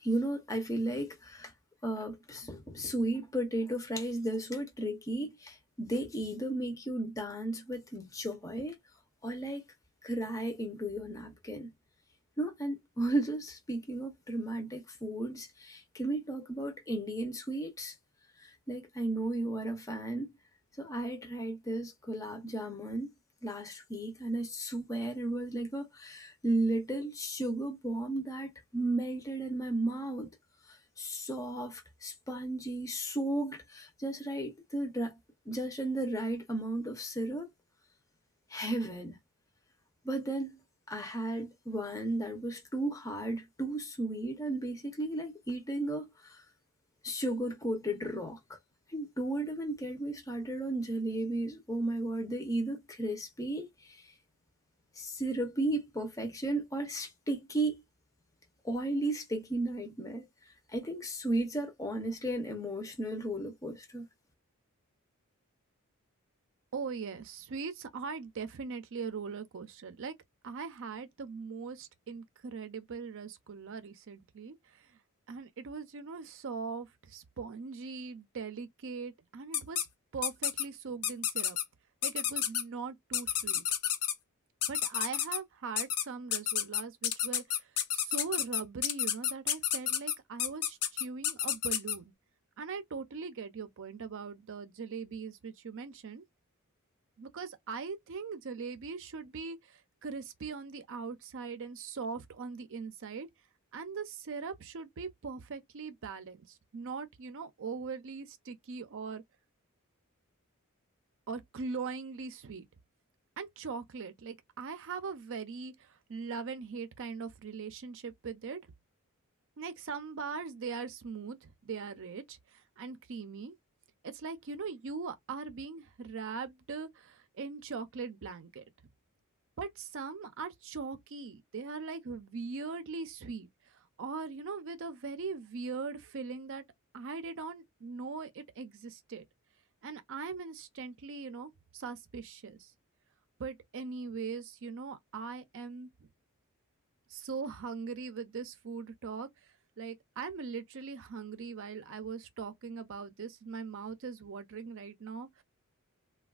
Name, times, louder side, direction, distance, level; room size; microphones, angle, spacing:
voice 1, 0.0-1.5 1.8-8.8 9.2-9.6 10.0-11.7 12.4-18.0 18.4-20.3 20.8-23.1 23.4-30.3 30.7-35.2 35.5-37.5 38.5-39.2 40.0-40.6 40.9-46.4 47.0-48.6 48.9-54.1 54.9-57.8 58.6-60.3 60.7-64.0, right 1 dB, 15° left, 0.6 m, -34 dB
voice 2, 66.7-70.1 70.4-75.0 75.3-79.9 80.1-81.6 82.0-83.6 84.7-92.1 92.6-96.2 97.2-103.3 103.7-109.2 111.3-112.7 113.4-118.6 119.6-123.5 124.0-128.6 129.6-136.6 136.9-139.2 139.8-142.7 143.4-145.9 147.1-149.3 149.8-155.4, right 5 dB, 60° right, 0.5 m, -41 dB
sound 1, 79.5-79.8 80.2-80.6 81.0-81.6 82.0-82.6 83.1-84.1 84.6-85.4 85.8-86.0 86.3-92.0, left 10 dB, 85° left, 0.6 m, -30 dB
3.3 x 2.3 x 2.3 m
head